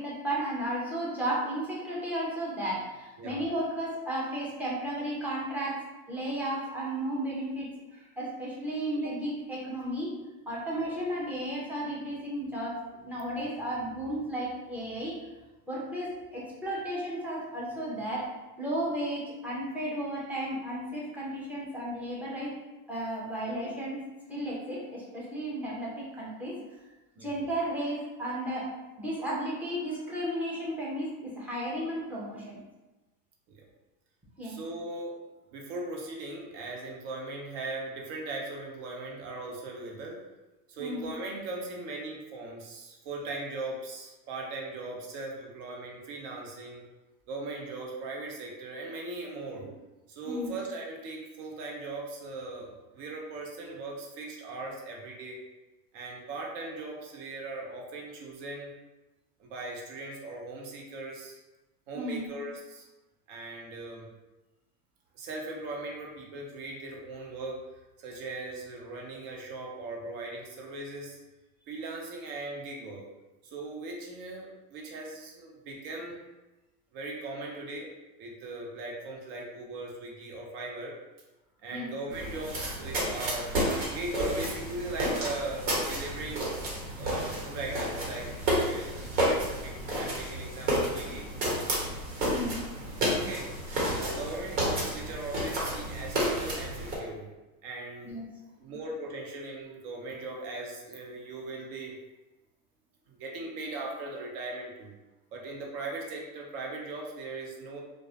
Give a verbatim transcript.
that part, and also job insecurity also there. Yeah. Many workers uh, face temporary contracts, layoffs, and no benefits, especially in the gig economy. Automation and A Is are replacing jobs nowadays. Are booms like A I. Workplace exploitations are also there. Low wage, unpaid overtime, unsafe conditions, and labor rights uh, violations still exist, especially in developing countries. Mm-hmm. Gender, race, and uh, disability discrimination permits is hiring and promotions. Yeah. Yeah. So before proceeding, as employment have different types of employment are also available. So Mm-hmm. employment comes in many forms: full-time jobs, part-time jobs, self-employment, freelancing, government jobs, private sector, and many more. So Mm-hmm. first, I will take full-time jobs, uh, where a person works fixed hours every day, and part-time jobs where are often chosen by students or home seekers, Mm-hmm. homemakers, and um, self-employment where people create their own work, such as running a shop or providing services, freelancing and gig work. So which uh, which has become very common today with uh, platforms like Uber, Swiggy, or Fiverr. And Mm-hmm. government jobs, which are gig or basically like uh, delivery uh, food items, like uh, let's take, I'm taking example Swiggy. Okay, so government jobs which are often seen as stable and secure, and Yes. more potential in government job, as uh, you will be getting paid after the retirement too. But in the private sector, private jobs, there is no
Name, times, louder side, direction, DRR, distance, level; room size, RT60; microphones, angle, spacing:
voice 1, 0.0-5.8 6.1-10.2 10.5-15.2 15.7-18.3 18.6-22.6 22.9-24.0 24.3-26.6 27.2-28.7 29.0-32.6 34.4-34.6 40.8-41.1 50.3-50.5 61.9-62.3 81.7-81.9 92.3-92.6 98.0-98.3, right 1 dB, 5° right, -6 dB, 0.4 m, -34 dB
voice 2, 34.4-35.2 35.5-40.2 40.7-46.8 47.3-49.7 50.1-55.4 55.9-58.7 59.4-61.4 61.9-62.9 63.3-64.1 65.1-67.6 68.0-71.2 71.7-73.1 73.4-76.2 76.9-77.9 78.2-81.0 81.6-86.5 87.0-91.3 93.3-93.5 93.8-97.3 97.6-98.1 98.6-101.9 103.1-104.9 105.3-107.8, right 2 dB, 60° right, -1 dB, 0.8 m, -39 dB
sound 1, 82.1-97.0, right 1 dB, 75° right, 1.2 m, -31 dB
2.2 x 2.1 x 2.7 m, 1.1 s
hypercardioid pair, 105°, 48 cm